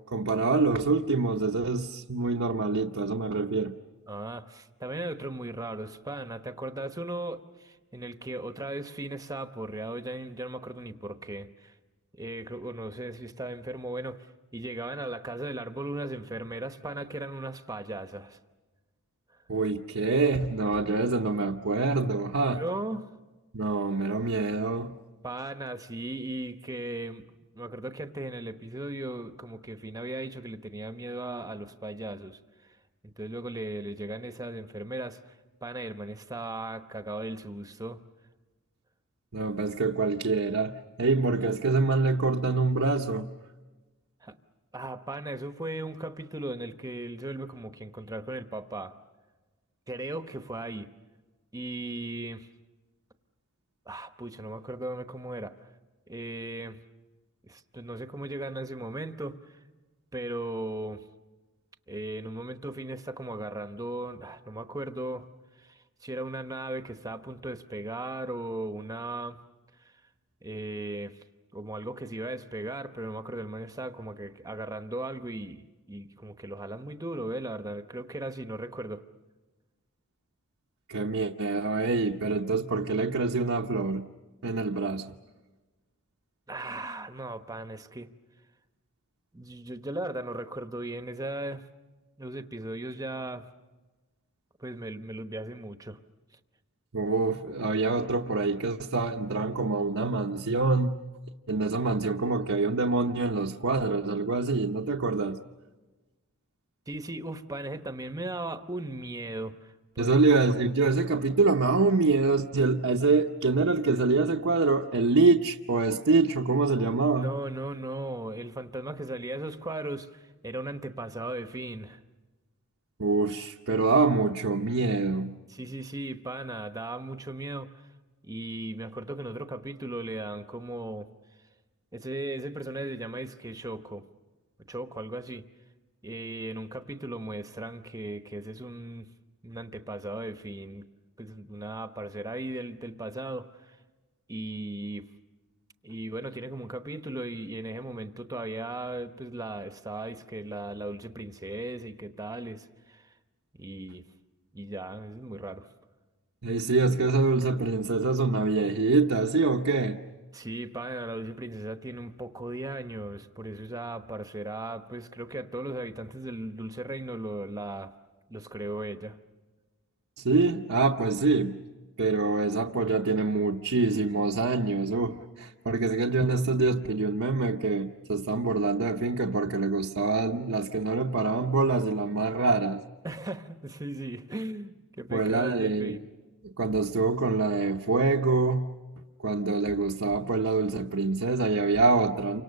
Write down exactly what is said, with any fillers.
Comparado a los últimos, ese es muy normalito, a eso me refiero. Ah, también hay otros muy raros, pana. ¿Te acordás uno en el que otra vez Finn estaba porreado? Ya, ni- ya no me acuerdo ni por qué. Eh, creo- o no sé si estaba enfermo, bueno. Y llegaban a la casa del árbol unas enfermeras, pana, que eran unas payasas. Uy, ¿qué? No, yo de ese no me acuerdo. Ja. No, No, mero miedo. pana, sí, y que me acuerdo que antes en el episodio como que Finn había dicho que le tenía miedo a, a los payasos. Entonces luego le, le llegan esas enfermeras, pana, y el man estaba cagado del susto. No, pues que cualquiera. Ey, porque es que ese man le cortan un brazo. Ah, pana, eso fue un capítulo en el que él se vuelve como que a encontrar con el papá. Creo que fue ahí. Y... Ah, pucha, no me acuerdo dónde cómo era. Eh, esto- no sé cómo llegan a ese momento, pero eh, en un momento Finn está como agarrando, ah, no me acuerdo si era una nave que estaba a punto de despegar o una... eh, como algo que se iba a despegar, pero no me acuerdo, el man estaba como que agarrando algo y, y como que lo jalan muy duro, ¿eh? La verdad, creo que era así, no recuerdo. Qué miedo, ey. Pero entonces, ¿por qué le creció una flor en el brazo? Ah, no, pan, es que yo, yo la verdad no recuerdo bien esa, los episodios ya, pues me, me los vi hace mucho. Uf, había otro por ahí que estaba, entraban como a una mansión. Y en esa mansión como que había un demonio en los cuadros, algo así, ¿no te acuerdas? Sí, sí, uff, pan, ese también me daba un miedo, Eso porque le iba a decir yo, ese capítulo me daba un miedo. Si el- ese, ¿quién era el que salía de ese cuadro? ¿El Lich o Stitch o cómo se llamaba? no, no, no, el fantasma que salía de esos cuadros era un antepasado de Finn. Uf, pero daba mucho miedo. Sí, sí, sí, pana, daba mucho miedo. Y me acuerdo que en otro capítulo le dan como... Ese, ese personaje se llama que Choco, o Choco, algo así. Y en un capítulo muestran que, que ese es un, un antepasado de Finn, pues una parcera ahí del, del pasado. Y, y bueno, tiene como un capítulo y, y en ese momento todavía pues la, estaba que la, la dulce princesa y qué tales. Y, y ya, es muy raro. Y sí, es que esa dulce princesa es una viejita, ¿sí o qué? Sí, pana, la dulce princesa tiene un poco de años, por eso esa parcera, pues creo que a todos los habitantes del dulce reino lo, la, los creó ella. Sí, ah, pues sí, pero esa polla tiene muchísimos años, uf, porque es que yo en estos días pillé un meme que se están burlando de Finkel porque le gustaban las que no le paraban bolas y las más raras. Sí, sí, qué Fue la pecado ese de fin. cuando estuvo con la de Fuego, cuando le gustaba pues la Dulce Princesa y había otra,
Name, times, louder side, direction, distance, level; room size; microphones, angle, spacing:
voice 1, 0.1-3.7 19.5-22.6 23.5-24.9 39.3-43.3 80.9-84.0 84.4-85.1 96.9-101.0 101.5-105.4 110.0-117.3 123.0-125.3 156.4-160.0 170.2-171.6 172.0-182.8 185.1-186.0 186.6-188.7 189.2-192.4, right 3 dB, 65° right, 0.9 m, -25 dB
voice 2, 4.1-11.7 12.1-18.4 22.5-23.1 25.2-27.3 27.5-32.8 33.2-38.0 44.2-44.4 44.7-48.9 49.9-50.9 51.5-52.5 53.9-55.7 56.1-56.8 57.4-59.6 60.1-61.0 61.9-65.3 65.6-69.4 69.8-69.9 70.4-71.2 71.5-79.0 86.5-88.1 89.3-91.6 92.2-93.4 94.6-96.0 106.9-110.2 117.1-122.0 125.5-127.7 128.2-131.1 131.9-134.0 134.7-135.5 136.0-139.1 139.4-140.8 141.2-143.8 144.3-145.1 145.8-153.1 153.5-154.0 154.5-155.7 160.3-167.9 168.3-169.2 183.0-186.1, right 1 dB, 15° right, 1.0 m, -37 dB
29.0 x 25.5 x 6.6 m
head